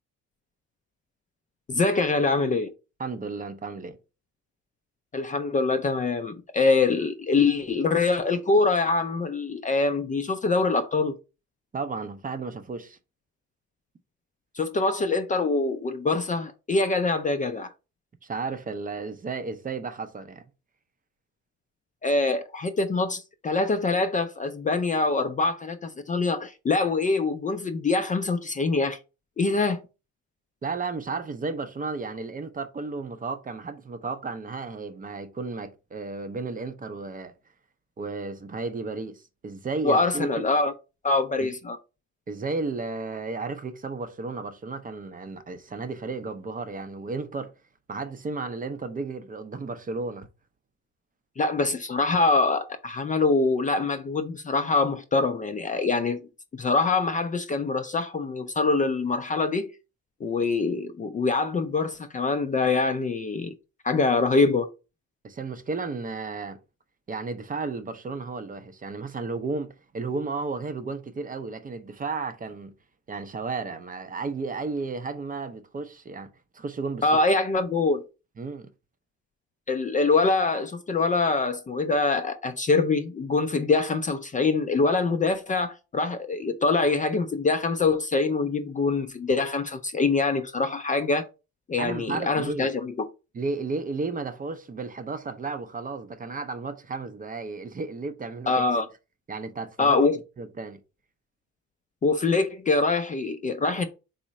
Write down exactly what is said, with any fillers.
ازيك يا غالي عامل ايه؟ الحمد لله، انت عامل ايه؟ الحمد لله تمام. ال... ال... الريا- الكورة يا عم الأيام دي شفت دوري الأبطال؟ طبعا في حد ما شافوش. شفت ماتش الإنتر و... والبارسا؟ ايه يا جدع ده يا جدع؟ مش عارف ال- ازاي ازاي ده حصل يعني. آه حتة ماتش ثلاثة ثلاثة في اسبانيا و4 ثلاثة في ايطاليا. لا وايه والجون في الدقيقة خمسة وتسعين يا اخي. ايه ده؟ لا لا، مش عارف ازاي برشلونة، يعني الانتر كله متوقع، محدش متوقع النهائي هي- ما هيكون مك... آه، بين الانتر و واسمها ايه دي باريس. ازاي يا وارسنال ابتدي؟ اه اه باريس اه. ازاي ال- يعرفوا يكسبوا برشلونة؟ برشلونة كان السنة دي فريق جبار يعني، وانتر محدش سمع عن الانتر دي غير قدام برشلونة. لا بس بصراحة عملوا لا مجهود بصراحة محترم يعني يعني بصراحة ما حدش كان مرشحهم يوصلوا للمرحلة دي و... ويعدوا البارسا كمان ده يعني حاجة رهيبة. بس المشكلة ان آه، يعني دفاع البرشلونة هو اللي وحش، يعني مثلا الهجوم الهجوم اه هو جايب اجوان كتير قوي، لكن الدفاع كان يعني شوارع، ما اي اي هجمة بتخش يعني بتخش جون اه اي بسهولة. هجمة بجول. مم. ال... الولا شفت الولا اسمه ايه ده؟ اتشيربي جون في الدقيقة خمسة وتسعين. الولا المدافع راح طالع يهاجم في الدقيقة خمسة وتسعين ويجيب جون في الدقيقة خمسة وتسعين، يعني بصراحة حاجة انا مش يعني عارف انا ما شفتهاش ليه قبل كده. ليه ليه ليه ما دفعوش بال حداشر لاعب وخلاص؟ ده كان قاعد على الماتش خمس دقايق. ليه ليه بتعملوا كده؟ اه يعني انت اه هتستفاد ايه في الشوط التاني؟ وفليك رايح رايح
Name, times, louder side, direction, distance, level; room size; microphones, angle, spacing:
voice 1, 1.7-2.7 5.1-11.2 14.5-17.7 22.0-29.0 29.4-29.8 39.8-40.7 41.0-41.8 51.4-56.2 56.5-59.7 60.2-63.5 63.8-64.7 77.0-78.0 79.7-91.3 91.7-93.1 98.5-98.9 99.8-100.2 102.0-103.9, left 3 dB, 25° left, 0.4 m, -24 dB
voice 2, 3.0-4.0 11.7-13.0 18.2-20.4 30.6-37.3 38.0-40.3 41.4-41.5 42.3-47.5 47.9-50.3 65.2-66.6 67.1-72.7 73.1-77.1 78.4-78.7 91.8-92.7 93.3-98.8 99.3-100.0 100.4-100.8, right 4 dB, 30° right, 0.5 m, -33 dB
3.6 x 2.1 x 4.0 m
cardioid pair, 90°, 30 cm